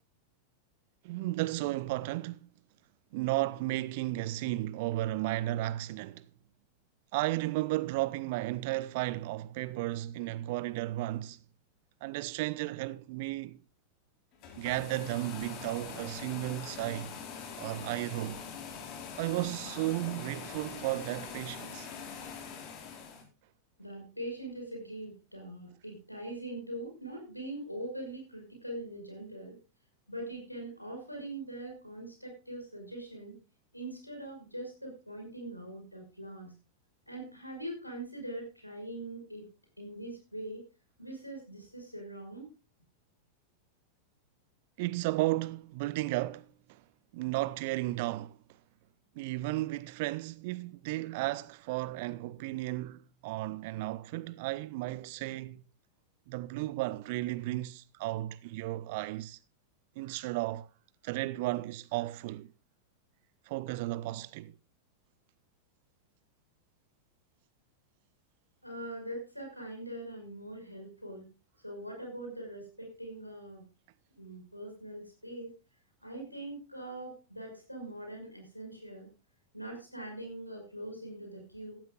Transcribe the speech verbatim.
Mm, that's so important. Not making a scene over a minor accident. I remember dropping my entire file of papers in a corridor once, and a stranger helped me gather them without a single sigh or eye roll. I was so grateful for that patience. That patient is a gift. Uh, it ties into not being overly critical in general, but it can offering the constructive suggestion instead of just the pointing out the flaws. And have you considered trying it in this way versus this is wrong? It's about building up, not tearing down. Even with friends, if they ask for an opinion on an outfit, I might say the blue one really brings out your eyes instead of the red one is awful. Focus on the positive. Uh, that's a kinder and more helpful. So, what about the respecting uh, mm, personal space? I think uh, that's the modern essential. Not standing uh, close into the queue,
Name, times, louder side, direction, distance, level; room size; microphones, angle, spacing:
voice 1, 1.0-2.5 3.1-6.2 7.1-11.4 12.0-13.6 14.6-17.1 17.6-18.4 19.2-21.9 44.8-46.8 47.1-48.4 49.1-55.6 56.3-59.4 60.0-60.7 61.0-62.5 63.5-64.5, right 17 dB, 50° right, 0.8 m, -34 dB
sound 1, 14.3-23.2, left 6 dB, 40° left, 4.0 m, -43 dB
voice 2, 23.8-29.6 30.1-33.4 33.7-36.5 37.1-39.5 39.8-40.6 41.0-42.5 68.6-71.3 71.6-73.6 74.2-75.5 76.0-79.1 79.5-81.8, right 1 dB, 90° left, 5.9 m, -42 dB
15.5 x 14.5 x 2.4 m
figure-of-eight pair, 90°, 0 cm